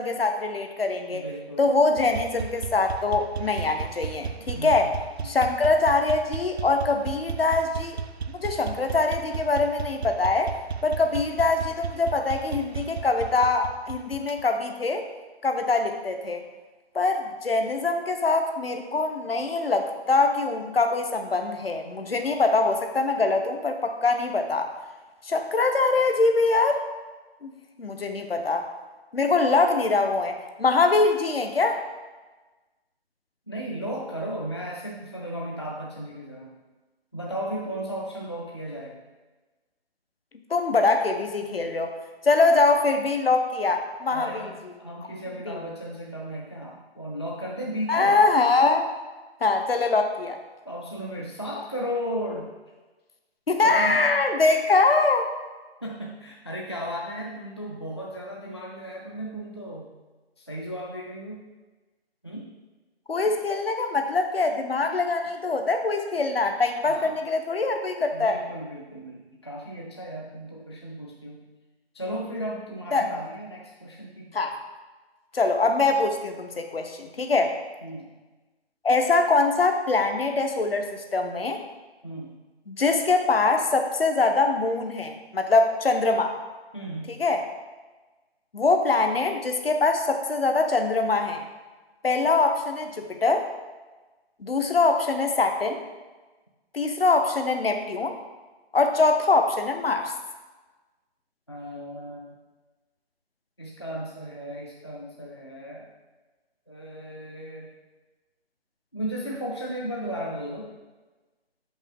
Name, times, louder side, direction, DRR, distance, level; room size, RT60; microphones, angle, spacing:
voice 1, 0.0-1.2 1.6-4.9 5.2-8.0 8.3-10.5 10.8-15.0 15.4-16.4 16.9-24.7 25.2-26.8 27.4-27.5 27.8-28.7 29.1-31.8 40.5-41.9 42.2-44.5 45.5-45.6 47.9-48.9 49.4-50.4 53.5-55.3 63.1-68.4 72.9-73.1 74.3-74.6 75.3-77.5 78.8-81.6 82.7-86.3 87.2-87.4 88.5-91.4 92.0-93.5 94.4-95.8 96.7-98.2 98.7-100.1, left 3 dB, 65° left, 5 dB, 0.9 m, -23 dB
voice 2, 1.1-1.7 4.4-5.4 33.5-36.5 37.1-39.0 44.1-48.2 50.7-52.5 53.6-54.0 55.8-60.0 60.4-61.5 62.2-62.5 66.8-67.2 68.1-71.5 71.9-74.3 77.8-78.2 82.0-82.4 86.7-87.2 101.5-102.4 103.6-105.9 106.7-107.7 108.9-110.7, equal, 25° left, -2 dB, 0.4 m, -35 dB
sound 1, 2.0-14.4, right 6 dB, 75° right, 0.5 m, -34 dB
6.4 x 5.3 x 3.6 m, 1.2 s
figure-of-eight pair, 145°, 32 cm